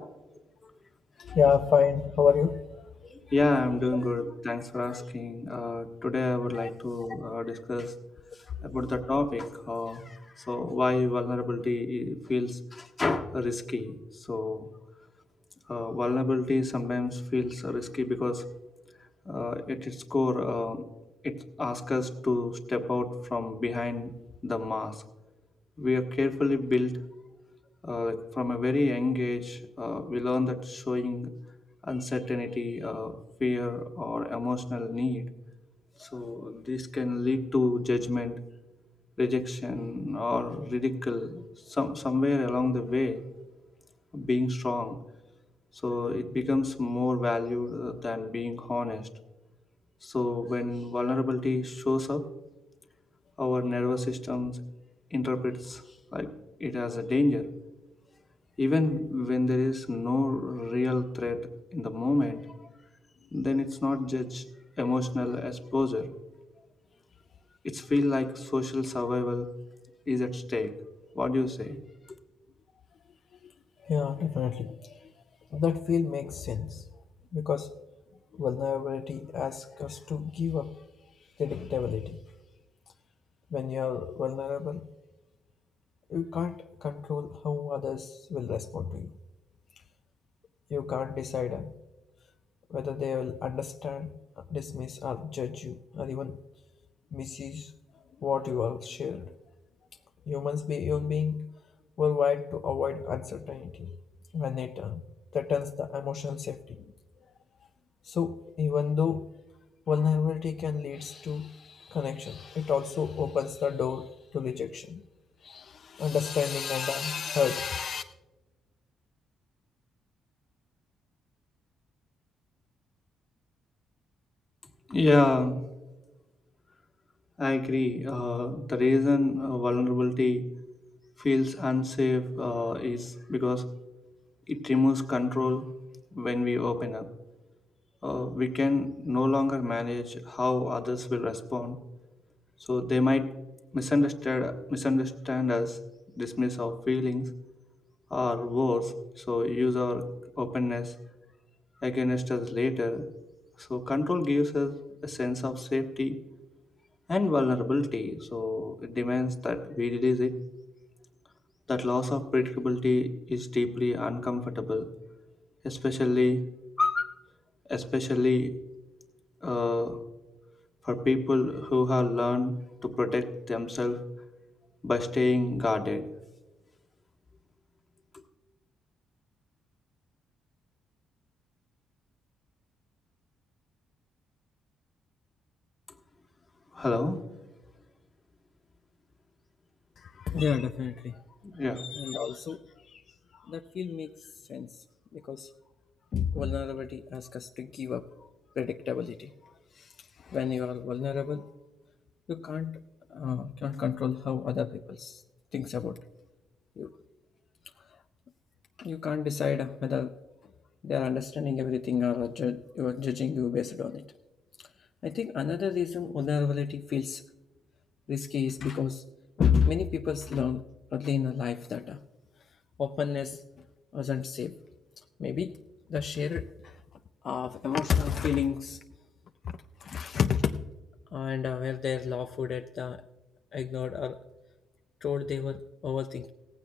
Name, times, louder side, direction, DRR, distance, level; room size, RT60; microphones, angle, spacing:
voice 1, 1.2-2.9 6.5-6.7 7.5-7.6 73.8-75.1 75.5-76.9 77.3-77.7 78.4-80.7 81.4-82.2 83.5-84.8 86.1-89.1 90.7-91.7 92.7-96.3 97.1-97.7 98.2-99.3 100.3-101.5 102.0-104.0 104.3-105.0 105.3-106.8 108.0-109.3 109.9-115.0 115.4-118.0 190.0-191.2 191.8-192.6 192.9-193.0 193.3-194.7 195.1-195.5 196.1-198.0 198.6-199.3 199.7-201.5 202.3-202.8 203.1-205.2 205.5-206.0 206.8-206.9 208.8-210.1 210.8-214.0 214.6-214.7 215.0-217.2 218.1-219.0 219.4-220.6 220.9-222.0 222.8-223.4 223.9-224.5 225.2-225.5 225.9-226.8 227.2-228.8 229.8-230.6 231.1-233.0 233.5-234.2 235.0-236.3, left 7 dB, 60° left, 7 dB, 0.5 m, -30 dB
voice 2, 3.0-7.9 8.6-14.7 15.7-18.4 19.2-20.8 21.2-24.1 24.4-25.0 25.8-26.9 27.8-31.3 31.8-35.3 36.0-38.4 39.2-43.2 44.1-45.0 45.8-49.0 50.0-52.2 53.4-54.5 55.1-55.8 56.1-56.3 56.6-57.5 58.6-62.4 63.3-64.4 64.8-66.1 67.6-69.5 70.1-70.7 71.1-71.8 124.9-125.6 127.4-130.4 131.2-133.6 134.5-135.7 136.1-137.1 138.0-141.7 142.7-143.3 143.7-145.8 146.2-147.3 148.1-150.0 150.4-150.9 151.8-153.1 153.6-154.7 155.0-156.2 157.1-160.3 161.7-164.9 165.6-166.4 166.8-167.1 167.7-168.5 169.4-170.0 170.8-172.5 172.8-174.0 174.8-176.0 186.7-187.2 191.5-191.8, left 3 dB, 30° left, 3 dB, 1.5 m, -28 dB
16.5 x 15.5 x 2.4 m, 1.1 s
cardioid pair, 90°, 0 cm